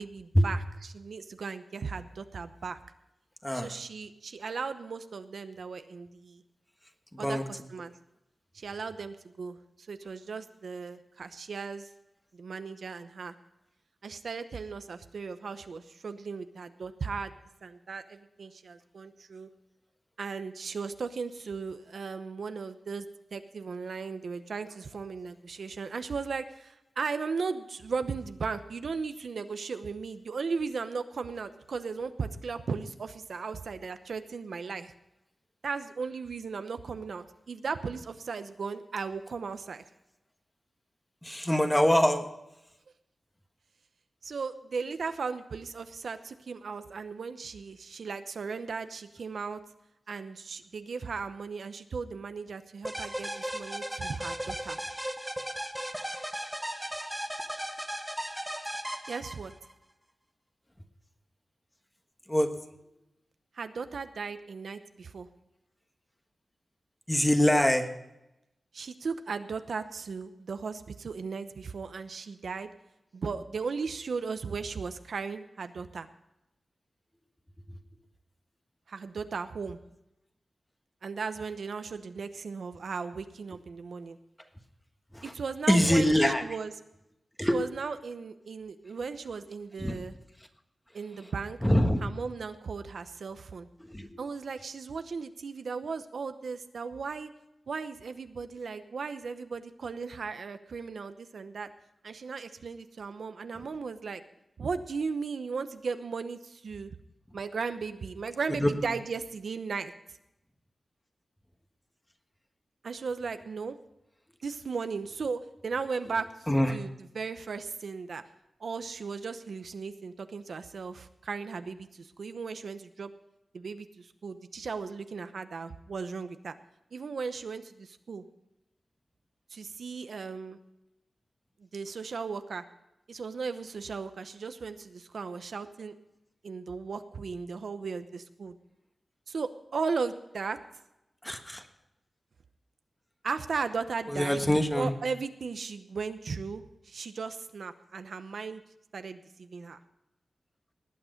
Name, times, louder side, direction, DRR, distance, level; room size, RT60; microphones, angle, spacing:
voice 1, 0.0-2.8 3.5-6.4 7.2-7.9 8.5-9.6 9.9-11.9 12.3-13.3 14.0-17.3 17.6-19.5 20.2-34.9 35.6-39.8 44.2-49.6 50.1-54.8 59.1-59.5 63.5-65.3 68.7-72.7 73.1-76.1 78.9-79.8 81.0-84.2 85.2-86.7 87.4-90.1 90.9-91.6 92.0-93.7 94.2-97.3 97.7-101.7 102.0-104.2 104.6-107.0 107.3-109.9 112.8-113.8 114.4-116.3 116.7-116.9 117.1-118.2 118.6-123.1 123.5-126.5 126.9-128.2 129.5-130.6 131.6-132.6 133.1-135.9 136.4-138.5 139.3-140.6 143.2-148.6 148.9-149.8, right 5 dB, 80° right, 9 dB, 0.8 m, -36 dB
voice 2, 3.4-3.8 7.1-7.7 41.2-42.3 62.3-62.5 67.1-67.9 77.7-77.8 85.1-85.3 85.7-86.4 87.4-87.6 89.8-90.0 91.6-92.0 93.8-94.1 108.5-108.9 116.5-116.8 141.2-141.7 144.1-144.9, equal, 10° left, 6 dB, 1.3 m, -25 dB
sound 1, 52.8-59.7, right 1 dB, 5° right, 1.1 m, -36 dB
19.0 x 8.8 x 5.2 m, 0.89 s
wide cardioid pair, 125°, 0 cm